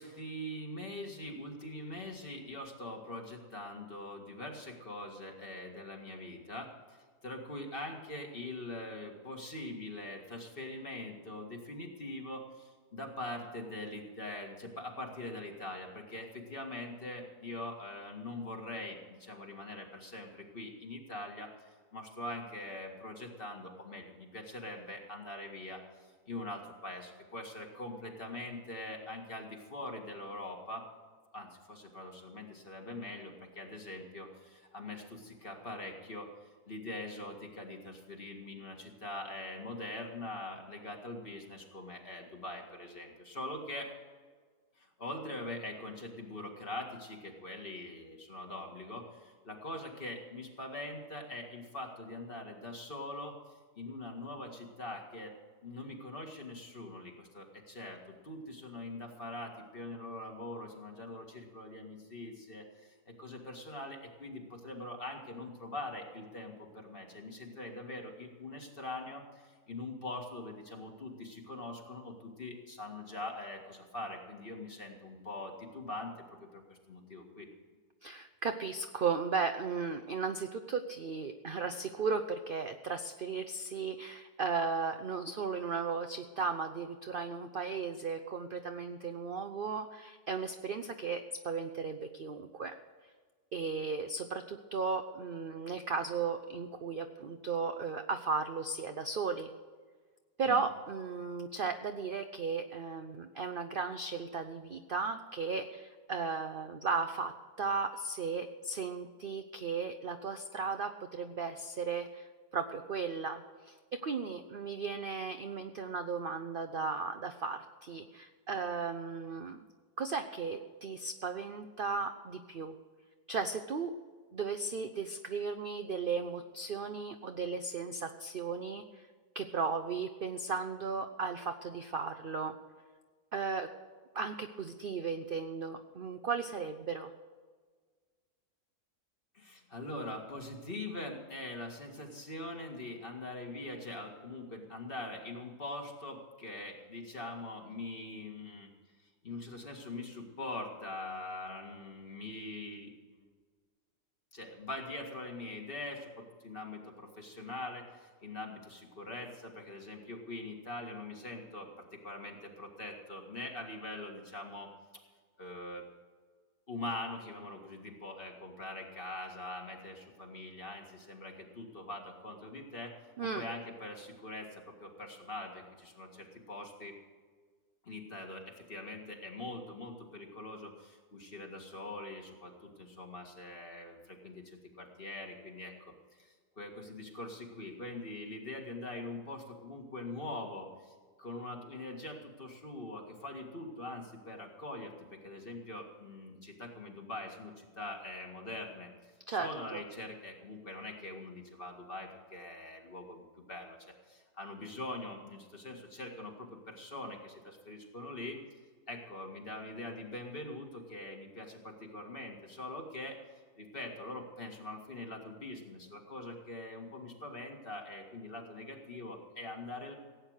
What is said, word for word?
Questi mesi ultimi mesi io sto progettando diverse cose, ehm, della mia vita, tra cui anche il possibile trasferimento definitivo da parte dell'It ehm, cioè pa a partire dall'Italia, perché effettivamente io, ehm, non vorrei, diciamo, rimanere per sempre qui in Italia, ma sto anche progettando, o meglio, mi piacerebbe andare via in un altro paese, che può essere completamente anche al di fuori dell'Europa, anzi forse paradossalmente sarebbe meglio perché ad esempio a me stuzzica parecchio l'idea esotica di trasferirmi in una città, ehm, moderna legata al business come è Dubai per esempio. Solo che oltre vabbè ai concetti burocratici che quelli sono d'obbligo, la cosa che mi spaventa è il fatto di andare da solo in una nuova città che non mi conosce nessuno lì, questo è certo, tutti sono indaffarati, pieni del loro lavoro, sono già il loro circolo di amicizie e cose personali e quindi potrebbero anche non trovare il tempo per me, cioè mi sentirei davvero i un estraneo in un posto dove diciamo tutti si conoscono o tutti sanno già, ehm, cosa fare, quindi io mi sento un po' titubante proprio per questo motivo qui. Capisco. Beh, mhmm, innanzitutto ti rassicuro perché trasferirsi, ehm, non solo in una nuova città, ma addirittura in un paese completamente nuovo, è un'esperienza che spaventerebbe chiunque. E soprattutto, mhmm, nel caso in cui appunto, uhm, a farlo si è da soli. Mh. Però, mhmm, c'è da dire che, ehm, è una gran scelta di vita che, ehm, va fatta se senti che la tua strada potrebbe essere proprio quella. E quindi mi viene in mente una domanda da da farti: ehm, cos'è che ti spaventa di più? Cioè, se tu dovessi descrivermi delle emozioni o delle sensazioni che provi pensando al fatto di farlo, ehm, anche positive intendo, mhmm, quali sarebbero? Allora, positive è la sensazione di andare via, cioè a comunque andare in un posto che diciamo mi mhmm, in un certo senso mi supporta, mhmm, mi cioè, va dietro alle mie idee, soprattutto in ambito professionale, in ambito sicurezza, perché ad esempio io qui in Italia non mi sento particolarmente protetto né a livello, diciamo, uhm, umano, chiamiamolo così, tipo, ehm, comprare casa, mettere su famiglia, anzi sembra che tutto vada contro di te, ma poi Mh, anche per sicurezza proprio personale, perché ci sono certi posti in Italia dove effettivamente è molto, molto pericoloso uscire da soli, soprattutto insomma se frequenti certi quartieri, quindi ecco, que questi discorsi qui. Quindi l'idea di andare in un posto comunque nuovo, con una tu energia tutto sua, che fa di tutto anzi per accoglierti, perché ad esempio, mhmm, città come Dubai, essendo città, ehm, moderne, sono alla certo. ricer e comunque non è che uno dice: "Va a Dubai perché è il luogo più bello", cioè hanno bisogno, in un certo senso cercano proprio persone che si trasferiscono lì, ecco, mi dà un'idea di benvenuto che mi piace particolarmente, solo che, ripeto, loro pensano alla fine il lato business, la cosa che un po' mi spaventa e quindi il lato negativo è andare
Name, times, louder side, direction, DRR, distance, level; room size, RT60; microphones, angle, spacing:
voice 1, 0.0-25.8 26.3-30.9 31.3-36.3 36.7-43.9 44.8-53.3 53.8-55.3 55.6-76.1 76.4-77.5 100.4-100.6 139.3-148.7 149.2-153.3 154.3-165.0 165.4-165.9 166.7-172.9 173.2-176.9 177.8-185.9 186.2-208.4 208.9-213.2 213.6-219.9, left 2 dB, 35° left, 2 dB, 2.1 m, -43 dB
voice 2, 78.0-92.8 93.5-99.5 100.4-119.6 120.0-122.7 123.3-123.9 124.3-129.1 129.3-132.5 133.3-133.7 134.1-137.1 173.2-173.4 199.3-199.8, right 5 dB, 50° right, 8 dB, 0.6 m, -36 dB
16.5 x 9.0 x 6.4 m, 1.5 s
omnidirectional pair, 1.6 m